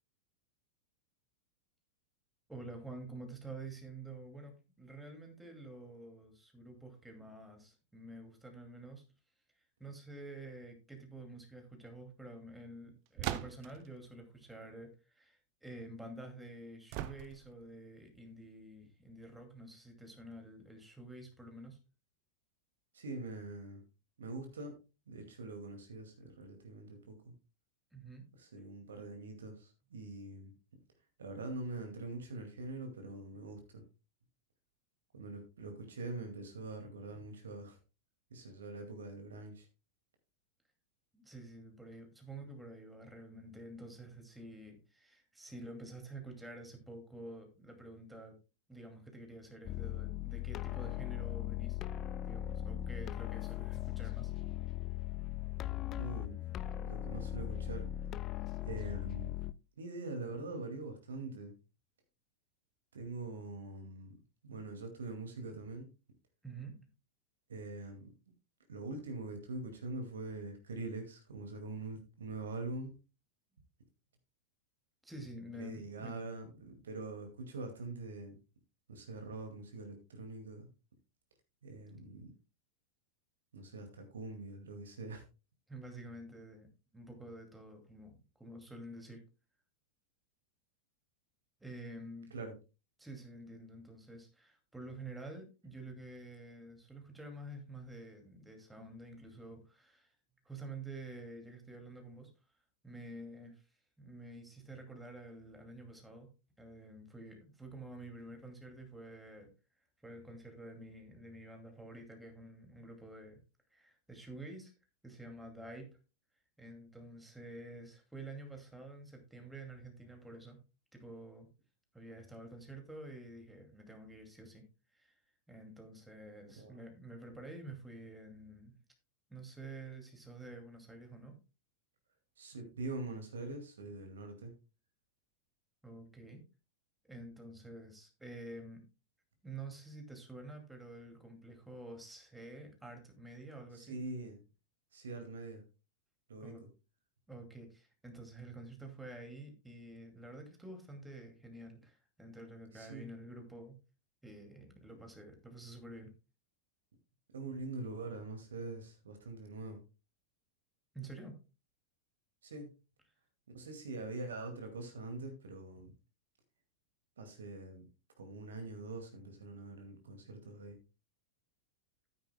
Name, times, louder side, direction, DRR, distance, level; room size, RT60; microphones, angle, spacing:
voice 1, 2.5-9.0 9.6-21.8 27.9-28.2 41.1-48.4 48.7-51.8 52.2-54.3 66.4-66.9 75.0-76.2 85.7-86.7 86.9-89.2 91.6-92.3 93.0-100.1 100.4-102.3 102.8-103.7 104.0-106.3 106.6-109.5 110.0-113.4 113.7-114.7 115.0-115.9 116.6-120.6 120.9-121.5 121.9-124.6 124.9-125.1 125.5-128.8 129.3-131.4 135.8-136.4 137.0-138.8 139.4-144.0 146.4-146.6 147.3-153.8 154.2-156.1 160.9-161.3, right 2 dB, 5° right, 4 dB, 2.4 m, -49 dB
sound 1, 13.2-13.9 16.9-17.6, right 13 dB, 45° right, 0.7 m, -39 dB
voice 2, 22.9-23.8 24.2-24.7 25.1-27.3 28.4-30.5 31.2-33.8 35.1-37.8 38.3-39.7 56.0-56.4 56.9-57.9 58.6-59.3 59.8-61.5 62.9-64.1 64.4-65.9 67.5-68.1 68.7-72.9 75.5-78.4 78.9-80.7 81.6-82.3 83.5-85.2 92.3-92.5 126.6-126.8 132.4-134.5 143.7-144.4 144.9-145.6 146.3-146.7 152.7-153.1 157.3-159.8 162.4-162.7 163.5-165.9 167.2-167.8 168.2-170.8, right 2 dB, 65° right, 6 dB, 2.2 m, -44 dB
sound 2, 49.7-59.5, left 14 dB, 30° left, 0.4 m, -39 dB
12.5 x 9.4 x 2.2 m, 0.30 s
figure-of-eight pair, 90°, 0 cm